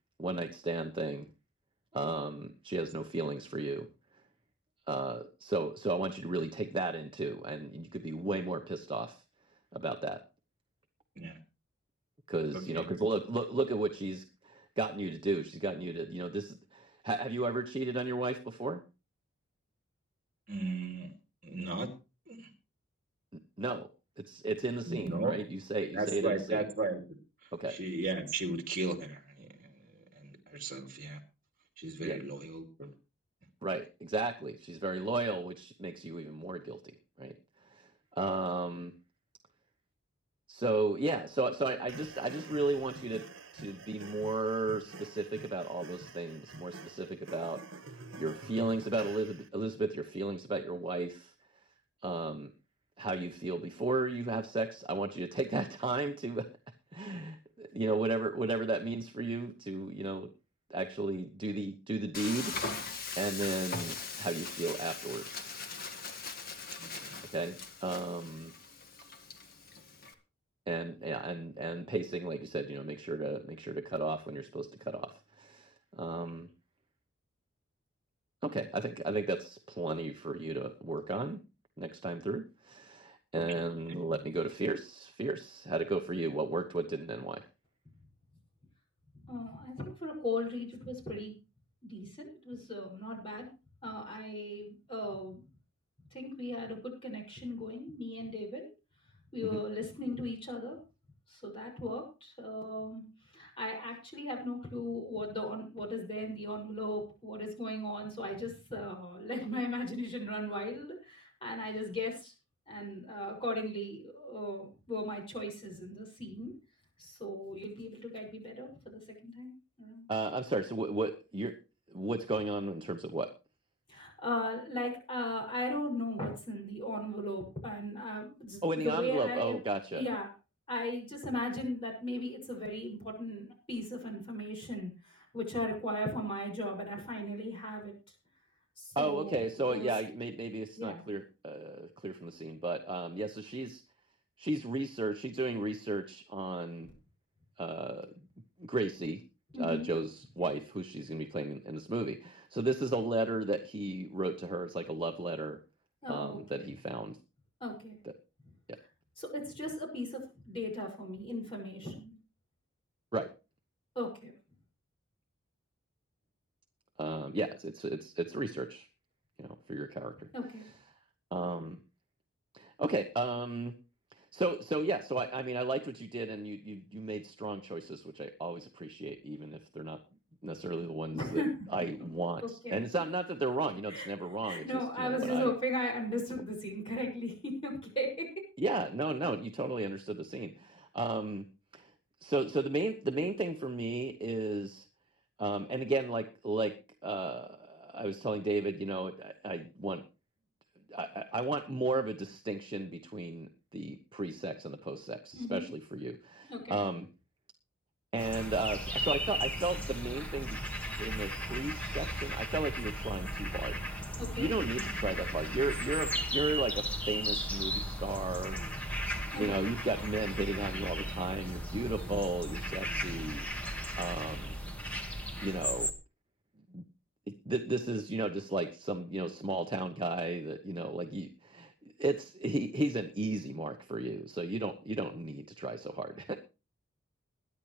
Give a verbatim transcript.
one night stand thing. Um, she has no feelings for you. Uh, so, so I want you to really take that into, and you could be way more pissed off about that. Yeah. Because, okay. you know, because look, look, look at what she's gotten you to do. She's gotten you to, you know, this is, ha, have you ever cheated on your wife before? Mm, not. No, it's, it's in the scene, no. right? You say, you that's say it right, in the scene. That's right. Okay. She, yeah, she would kill her and herself. Yeah. She's very yeah. loyal. Right, exactly. She's very loyal, which makes you even more guilty, right? Um, so yeah, so so I, I just I just really want you to to be more specific about all those things, more specific about your feelings about Elizabeth, Elizabeth your feelings about your wife, um, how you feel before you have sex. I want you to take that time to, you know, whatever whatever that means for you, to, you know, actually do the do the deed. And then how you feel afterwards. Okay. Um, and yeah, and and pacing, like you said, you know, make sure to make sure to cut off when you're supposed to cut off. Um, okay, I think I think that's plenty for you to work on next time through. And let me go to Fierce. Fierce, how'd it go for you? What worked, what didn't, and why? Uh, I think for a cold read, it was pretty decent. It was uh, not bad. Uh, I uh, think we had a good connection going, me and David. We were mm-hmm. listening to each other, so that worked. Um, I actually have no clue what the what is there in the envelope, what is going on. So I just uh, let my imagination run wild, and I just guessed, and uh, accordingly uh, were my choices in the scene. So you'll be able to guide me better for the second time around. Uh, I'm sorry. So what? What you're? What's going on in terms of what? Uh, like uh, I don't know what's in the envelope, and uh, oh, in the, the envelope. I, oh, gotcha. Yeah, I just imagine that maybe it's a very important piece of information which I require for my job, and I finally have it. So, oh, okay. So yeah, maybe, maybe it's not yeah. clear uh, clear from the scene, but um, yeah. So she's she's research. She's doing research on uh, Gracie. Uh, mm-hmm. Joe's wife, who she's going to be playing in, in this movie. So this is a letter that he wrote to her. It's like a love letter um, oh. that he found. Okay. That, yeah. So it's just a piece of data for me, information. Right. Okay. Um, yeah, it's it's it's it's research, you know, for your character. Okay. Um, okay. Um, So, so yeah, so I, I mean, I liked what you did, and you, you, you made strong choices, which I always appreciate, even if they're not necessarily the ones that I want. Okay. And it's not, not that they're wrong, you know, it's never wrong. It's no, just, I was just I, hoping I understood the scene correctly. Okay. Yeah, no, no, you totally understood the scene. Um, so, so the main, the main thing for me is, um, and again, like, like uh, I was telling David, you know, I, I want. I, I want more of a distinction between the pre-sex and the post-sex, especially mm-hmm. for you. Okay. Um, and uh, so I felt I felt the main thing in the pre-section, I felt like you were trying too hard. Okay. You don't need to try that hard. You're you're you're like a famous movie star. You know, you've got men hitting on you all the time. You're beautiful. You're sexy. Um, you know. This is, you know, just like some, you know, small town guy that, you know, like you, it's, he, he's an easy mark for you. So you don't, you don't need to try so hard.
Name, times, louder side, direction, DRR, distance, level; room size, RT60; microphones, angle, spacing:
voice 1, 0.2-1.3 1.9-3.9 4.9-9.2 9.7-10.2 12.3-18.8 23.6-23.9 24.2-26.6 27.5-27.8 32.0-32.2 33.6-37.3 37.7-37.9 38.2-38.9 40.5-43.2 43.5-51.3 52.0-52.5 53.0-56.5 56.9-60.3 60.7-65.5 67.3-68.5 70.7-76.5 78.4-81.4 81.8-87.5 99.5-99.6 120.1-121.5 121.9-123.3 128.6-130.0 139.0-143.8 144.4-146.9 147.6-148.1 148.6-149.2 149.5-155.6 156.1-157.2 158.7-158.8 163.1-163.3 167.0-168.9 169.4-170.3 171.3-171.8 172.5-173.8 174.1-180.0 180.4-181.4 181.7-184.6 185.0-185.5 188.6-191.4 191.7-191.9 192.2-194.8 195.4-196.7 197.0-200.0 200.9-207.1 208.1-218.6 219.3-223.5 224.0-224.6 225.4-225.9 226.7-226.8 227.3-231.7 232.0-236.3, right 2 dB, 25° right, 6 dB, 0.9 m, -35 dB
voice 2, 12.5-12.9 20.5-21.1 21.4-21.9 22.3-22.5 24.9-25.3 25.9-27.2 27.7-31.2 31.8-32.9 66.8-67.2 83.3-83.6 83.9-84.0, right 3 dB, 40° right, 6 dB, 2.5 m, -36 dB
sound 1, 41.9-49.5, right 3 dB, 70° right, 1.4 m, -49 dB
Frying (food), 62.1-70.1, left 4 dB, 45° left, 1.8 m, -41 dB
voice 3, 89.3-91.3 91.8-93.5 93.8-95.4 96.1-98.7 99.3-100.8 101.3-103.0 103.3-112.3 112.7-116.5 117.0-119.5 119.8-120.1 123.9-129.6 129.9-130.3 130.7-137.9 138.8-139.9 140.8-141.1 149.5-149.9 156.0-156.7 157.6-158.0 159.2-162.1 163.9-164.3 170.3-170.6 181.1-181.5 181.8-181.9 182.4-182.8 183.9-188.3 205.3-205.6 206.5-206.8 214.2-214.5 219.3-219.6, left 1 dB, 25° left, 1 dB, 6.3 m, -37 dB
sound 2, 208.2-225.9, equal, 5° left, 1.7 m, -36 dB
22.0 x 10.5 x 3.2 m, 0.31 s
head